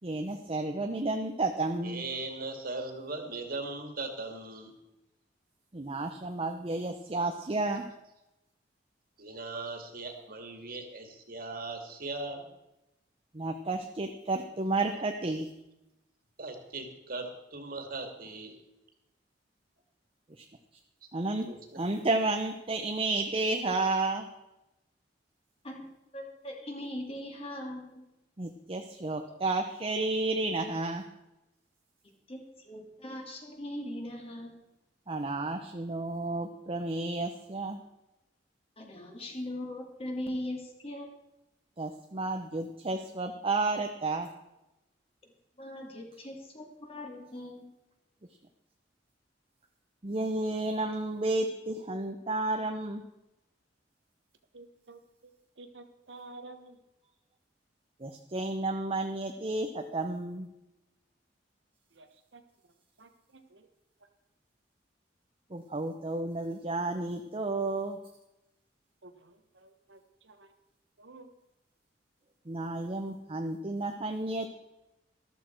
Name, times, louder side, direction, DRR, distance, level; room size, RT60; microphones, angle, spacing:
voice 1, 0.0-2.0 5.7-7.9 13.3-15.5 20.4-20.5 21.1-21.5 21.8-24.3 28.4-31.0 35.1-37.8 41.8-44.3 50.0-53.0 58.0-60.5 65.5-68.0 72.5-74.5, right 2 dB, 30° right, 4 dB, 0.8 m, -31 dB
voice 2, 1.8-4.7 9.2-12.5 16.4-18.6 21.5-21.8, right 3 dB, 55° right, 4 dB, 2.3 m, -39 dB
voice 3, 25.6-28.1 29.0-29.1 32.3-34.6 38.8-41.1 45.6-47.7, left 1 dB, 35° left, 1 dB, 2.6 m, -40 dB
voice 4, 54.5-56.8 61.9-62.4 63.0-63.7 69.0-70.5 71.0-71.3, right 2 dB, 80° right, 6 dB, 1.3 m, -52 dB
13.5 x 13.0 x 4.6 m, 0.93 s
head